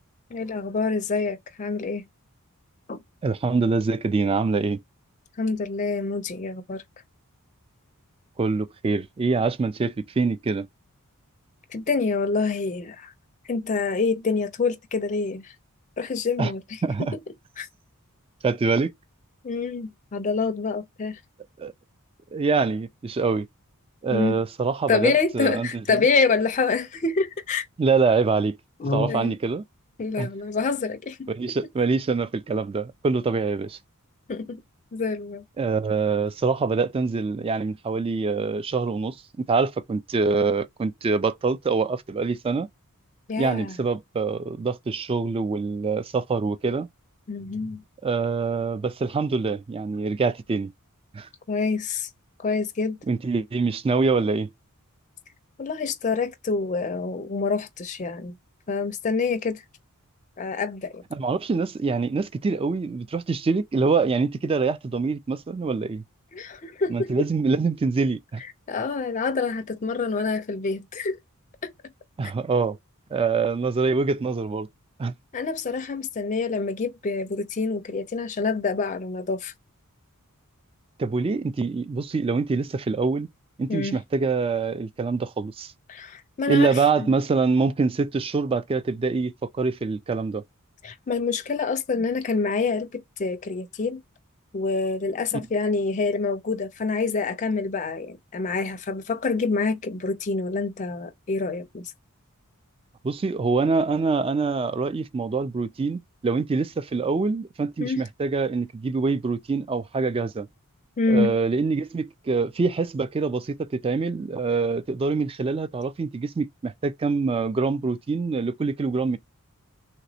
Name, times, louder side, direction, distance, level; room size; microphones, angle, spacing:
voice 1, 0.3-2.0 2.9-3.0 5.4-6.8 11.7-13.1 13.5-15.5 16.0-17.1 17.6-17.7 19.4-21.2 24.1-24.4 24.9-27.6 28.8-29.3 30.0-31.6 34.3-34.6 34.9-35.4 43.3-43.8 47.3-47.8 51.5-52.1 52.4-53.0 55.6-58.4 58.7-59.6 60.4-61.0 66.3-67.1 68.7-71.2 71.6-71.7 75.3-79.5 83.7-84.0 85.9-87.1 90.8-94.0 94.5-101.9 107.8-108.0 111.0-111.3, left 4 dB, 35° left, 0.5 m, -26 dB
voice 2, 3.2-4.8 8.4-10.7 16.4-16.5 16.8-17.2 18.4-18.9 21.6-21.7 22.3-23.5 24.0-26.1 27.8-28.6 28.9-29.6 30.2-30.3 31.3-33.8 35.6-39.2 39.5-42.7 43.4-46.9 48.0-50.7 51.1-51.3 53.1-54.5 61.1-66.0 66.9-68.4 72.2-72.8 73.1-74.7 75.0-75.1 81.0-83.3 83.6-85.7 86.5-90.4 103.0-110.5 111.1-119.2, right 4 dB, 25° right, 0.3 m, -25 dB
3.3 x 2.9 x 2.7 m
head